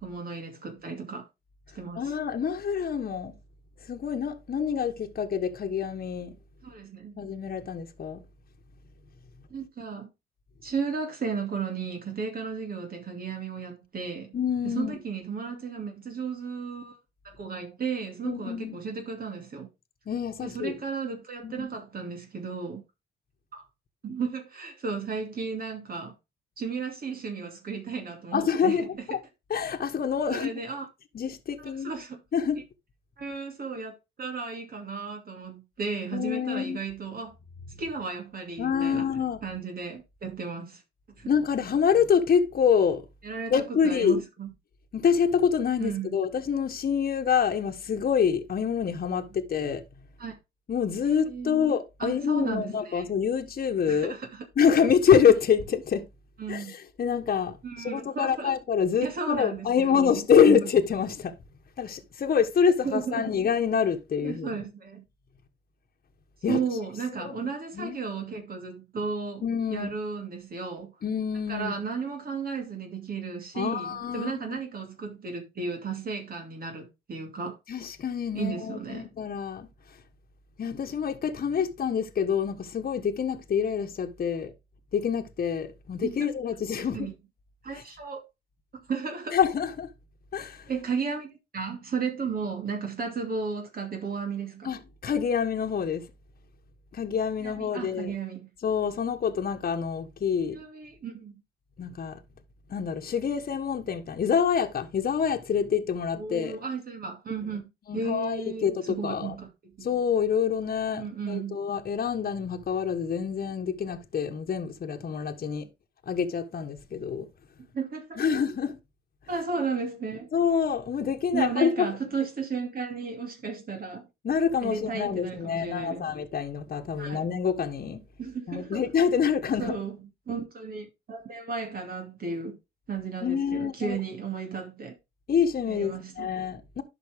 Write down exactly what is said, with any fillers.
小物入れ作ったりとかしてます。ああ、マフラーも、すごいな、何がきっかけで鍵編みそうですね。始められたんですか？なんか、中学生の頃に家庭科の授業で鍵編みをやって、うで、そのん。時に友達がめっちゃ上手な子がいて、その子が結構教えてくれたんですよ。えー、優で、それしい。からずっとやってなかったんですけど、そう、最近なんか、趣味らしい趣味を作りたいなとあ、思っそれ、て、あ、すごいの、それで、あ、自主的に。そうそう。うん、そうやったらいいかなと思ってえ始めたら意ー、外と、あ、好きだわ、やっぱり、みたいなあ感じでやってます。ー、なんかあれ、ハマると結構、やられどったことありまぷり、すか？私やったことないんうん。ですけど、私の親友が今すごい編み物にハマってて、はい。もうずえーっー、と編あ、みそうなんで物のなんかそう すね。YouTube なんか見てるって言ってて、うん。で、なんか仕うん。事から帰ったらずいや、っそうなんと編みですよ。物してるって言ってました。なんかしすごいストレス発散に意外になるっていや、そういうふうに。ですね。いや、私、そう、なんか同じ作業を結構ずっとうん、うやるんですよ。だかん、ら何も考えずにできるあし、でもなんかあ、何かを作ってるっていう達成感になるっていうか、確かにね、いいんですよね。だから、いや、私も一回試したんですけど、なんかすごいできなくてイライラしちゃって、できなくて、もうできる人たちすごい。何最初、え、鍵編みですか？それとも、なんか二つ棒を使って棒編みですか？あ、鍵編みの方です。鍵編みの鍵編み、あ、鍵方で、編み。そう、その子となんかあの、大きい、鍵編み、うん。なんか、なんだろう、手芸専門店みたいな、湯沢屋か。湯沢屋連れて行ってもらっおー、て、あ、そういえば。うんうん。うん、かわいい毛糸へえ、すごい本とか、格的。そう、いろいろうんね、毛糸うん。は選んだにもかかわらず全然できなくて、もう全部それは友達にあげちゃったんですけど、あ、そうなんですね。そう、もうできない。な、なんか、ふとした瞬間にもしかしたら、なるかやりたいもしれないってなるかもしですね。れないですね。奈々さんみたいにまた多分はい。何年後かに、やりたいってなるかな。そう、本当に何年前かなっていう感じなんですけど、急ねに思い立ってえ、いい趣や味ですりました。ね。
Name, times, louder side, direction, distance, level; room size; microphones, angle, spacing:
voice 1, 0.0-1.2 1.7-2.1 6.6-7.2 9.5-10.1 10.6-14.3 14.6-17.0 17.2-19.7 20.4-22.8 23.5-23.6 24.0-26.1 26.6-28.8 30.3-30.9 31.6-32.2 32.5-32.6 33.2-37.3 37.8-39.0 39.4-40.8 41.2-41.3 43.2-44.5 45.8-46.2 50.2-50.4 51.3-51.7 52.0-53.1 53.9-54.4 56.4-56.7 57.6-58.6 59.0-60.7 62.8-63.3 64.2-65.0 66.5-69.4 69.7-70.9 71.5-77.6 78.3-79.1 86.0-86.3 86.8-87.1 87.6-88.2 88.9-89.4 90.7-94.7 97.4-98.5 100.5-101.3 106.1-109.9 110.9-111.6 117.6-118.3 119.3-120.3 121.3-124.1 124.6-126.1 127.0-127.3 128.2-128.8 129.6-130.0 130.3-132.6 132.9-134.9 135.7-136.3, right 5 dB, 50° right, 2.6 m, -34 dB
voice 2, 2.0-3.4 3.9-6.3 7.2-8.2 14.3-15.0 18.2-18.8 20.1-20.7 21.4-21.7 28.3-29.2 29.5-30.5 31.1-31.9 32.3-32.6 36.1-36.8 38.6-39.4 41.3-43.0 43.5-44.2 44.9-49.8 50.7-54.1 54.6-56.0 56.5-61.4 61.8-64.5 66.4-66.6 67.2-67.5 67.7-68.0 69.4-69.9 71.0-71.7 73.5-74.6 77.7-79.7 80.6-84.5 84.9-87.1 87.7-87.8 89.3-89.9 90.3-90.7 94.6-96.0 96.9-98.1 98.6-100.6 101.8-102.2 102.7-106.6 107.9-109.4 109.8-115.7 116.1-117.3 118.2-118.8 120.3-121.9 124.2-128.0 128.5-129.8 133.2-134.0 135.3-136.8, left 7 dB, 50° left, 1.3 m, -26 dB
11.0 x 5.8 x 3.5 m
cardioid pair, 90°, 20 cm